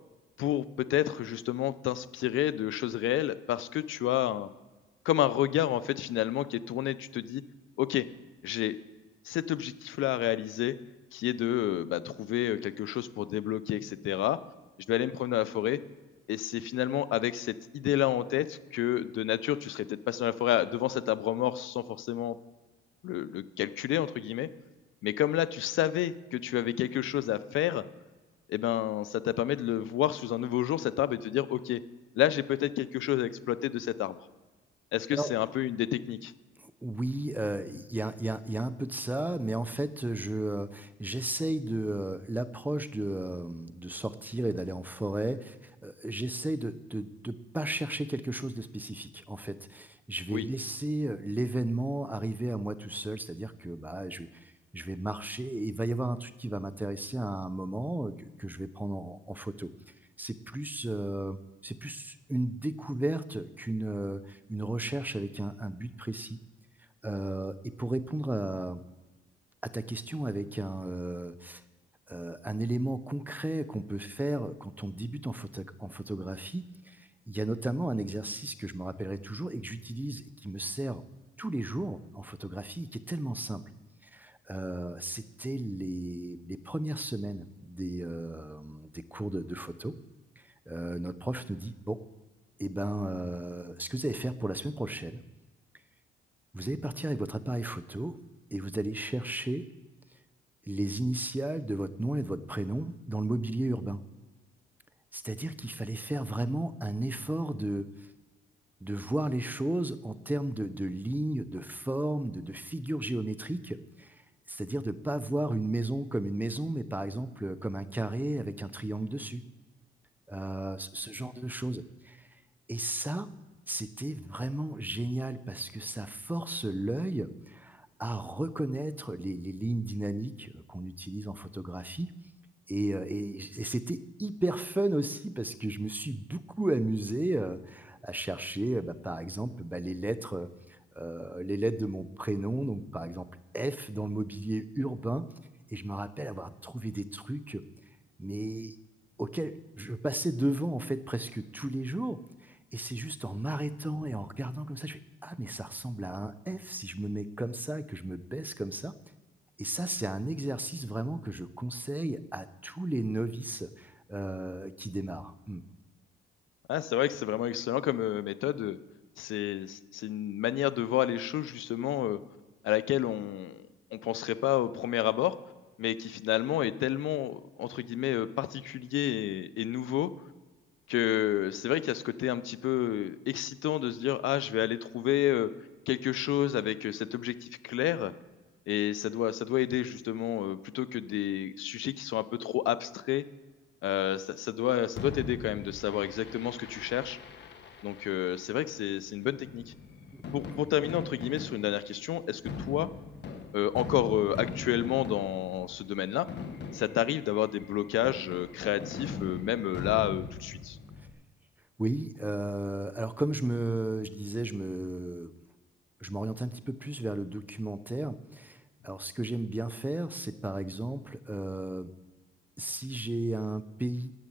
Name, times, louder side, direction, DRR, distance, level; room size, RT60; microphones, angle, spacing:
voice 1, 0.4-4.5 5.0-7.4 7.8-8.1 8.4-8.8 9.2-10.7 11.1-14.4 14.9-15.8 16.3-22.4 23.0-24.5 25.0-27.8 28.5-31.8 32.2-34.2 34.9-36.3 50.3-50.4 166.7-168.8 169.2-172.2 172.6-173.6 173.9-175.3 175.8-180.1 180.9-185.5 185.9-188.1 188.7-193.2 193.8-197.2 197.8-199.6 200.3-202.9 203.5-206.3 206.7-210.8, left 13 dB, 80° left, 16 dB, 0.6 m, -30 dB
voice 2, 36.6-59.7 60.2-66.4 67.0-68.8 69.6-71.6 72.1-81.0 81.4-83.6 84.0-89.9 90.4-92.0 92.6-95.2 96.5-98.2 98.5-99.7 100.6-104.0 105.1-108.1 108.8-114.2 114.5-119.4 120.3-122.3 122.7-123.3 123.7-132.1 132.7-143.3 143.5-145.3 145.7-147.6 148.2-148.8 149.2-158.9 159.6-165.6 200.1-200.2 211.8-215.3 216.0-221.9 222.6-224.1, right 1 dB, 10° right, 12 dB, 0.7 m, -34 dB
Fireworks, 194.9-211.1, left 5 dB, 60° left, 1.4 m, -41 dB
10.5 x 7.5 x 9.1 m, 1.3 s
cardioid pair, 90°, 20 cm